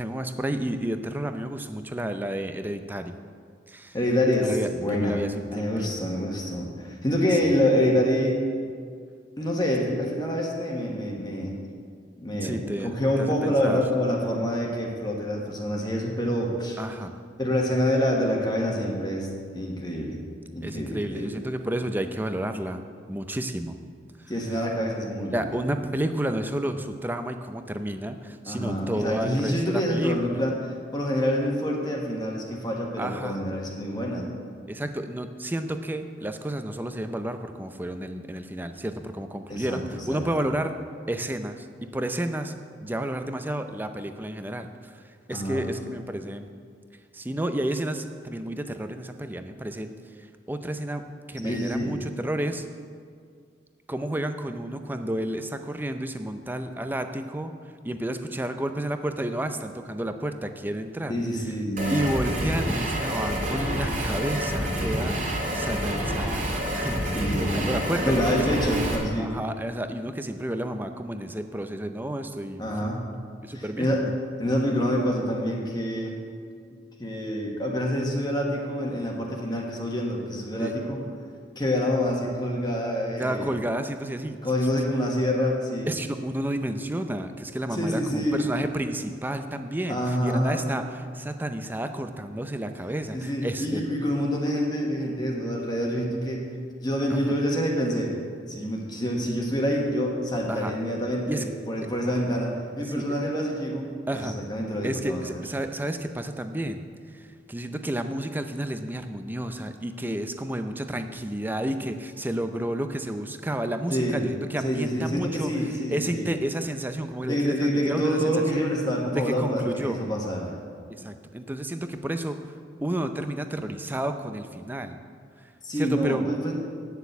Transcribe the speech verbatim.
Más por ahí. Y, y de terror a mí me gustó mucho la, la de Hereditary. Hereditary También la es había, también la vi buena, hace un a mí me tiempito. gustó, me gustó. Siento que la Hereditary, no sé, al final a veces me, me, me, Sí, me, me te, cogió te un hace poco, la verdad, como pensar. la forma de que floten las personas y eso, pero, Ajá. pero la escena de la, de la cabeza siempre es increíble, Es increíble. increíble. Yo siento que por eso ya hay que valorarla muchísimo. Sí, escena de la cabeza es muy Ya, buena. una película no es solo su trama y cómo termina, sino Ajá, todo exacto. el Yo resto siento de que la ese es el problema, en película. plan, por lo general es muy fuerte, al final es que falla, pero por lo general Ajá. es muy buena. Exacto, no, siento que las cosas no solo se deben valorar por cómo fueron en, en el final, ¿cierto? Por cómo concluyeron. Exacto, Uno puede exacto. valorar escenas y por escenas ya valorar demasiado la película en general. Es que, es que Ajá. me parece... Sí, no, y hay escenas también muy de terror en esa peli. A mí me parece otra escena que me Sí, sí, genera mucho sí. terror es cómo juegan con uno cuando él está corriendo y se monta al, al ático y empieza a escuchar golpes en la puerta y uno, ah, están tocando la puerta, quiere entrar. Sí, sí, Y sí. voltean y se van con una cabeza toda satanizada, tocando la puerta y uno Pegada que al techo, siempre, ajá, así. esa- y uno que siempre ve a la mamá como en ese proceso de, no, estoy Ajá. súper En esa, bien. en esa película me pasó también que, que apenas se subió al ático, en, en la parte final que está huyendo, que se subió al Sí, ático, que ve a la mamá así colgada, cada colgada eh, haciéndose así. como si fuese con una sierra, Es que sí. uno, uno no dimensiona que es que la mamá Sí, era sí, como un personaje sí. principal también y de la nada Ajá. está satanizada cortándose la cabeza. Sí, sí, Es, y, y con un montón de gente, de gente desnuda alrededor. Yo siento que yo también yo vi la ajá, escena y pensé, si, yo me- si, si yo estuviera ahí, yo saltaría ajá. Y es, inmediatamente por, por esa eh, ventana. Mi personaje lo sí, hace que digo, pues ajá. exactamente lo haría Es por que, todas partes. ¿sabe- ¿sabes qué pasa también? Que yo siento que la música al final es muy armoniosa y que es como de mucha tranquilidad y que se logró lo que se buscaba. La música yo siento Sí, que sí, sí, sí, ambienta siento que mucho sí, sí, ese inte- esa sí. sensación, como que De, le quiere de- de- de transmitir que a uno esa todo, todo lo que hicieron sensación estaba como de que pautado para que eso concluyó. pasara. Exacto. Entonces siento que por eso uno no termina aterrorizado con el final, Sí, ¿cierto? no, pues, pues, Pero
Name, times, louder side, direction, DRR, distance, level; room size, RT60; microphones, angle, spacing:
voice 1, 0.0-3.2 3.7-4.0 4.4-5.9 7.4-7.6 12.4-12.9 13.2-13.8 16.8-17.2 20.6-22.8 23.1-23.8 24.2-24.3 25.3-30.4 33.0-33.4 34.7-40.8 41.1-42.5 42.8-44.7 45.3-46.5 47.1-49.9 50.5-52.7 53.9-57.5 57.8-61.1 61.9-66.5 66.8-68.8 69.2-72.9 73.4-74.1 80.6-80.7 83.2-84.4 85.9-93.8 97.1-97.4 100.5-100.7 101.3-101.4 101.8-101.9 102.9-103.2 104.1-104.4 104.8-106.8 107.1-115.5 115.9-118.6 119.1-120.0 120.9-125.0 125.4-126.2, right 1 dB, 10° right, 8 dB, 0.5 m, -31 dB
voice 2, 3.9-5.2 5.5-8.4 9.4-11.6 12.2-16.8 17.4-20.2 20.5-21.3 24.3-25.5 28.4-34.3 39.5-39.8 40.1-40.2 45.3-45.7 51.4-52.0 61.1-62.0 67.1-67.7 68.0-69.3 72.6-73.0 73.5-74.0 74.4-76.1 77.0-81.0 81.6-83.5 84.4-85.9 87.7-88.4 89.9-90.7 93.1-96.4 96.8-98.1 98.5-105.4 113.9-114.3 114.6-116.3 117.2-120.5 125.6-126.5, equal, 25° left, -1 dB, 1.4 m, -27 dB
sound 1, 61.8-69.0, equal, 45° right, 2.4 m, -28 dB
9.4 x 6.8 x 8.0 m, 2.1 s
head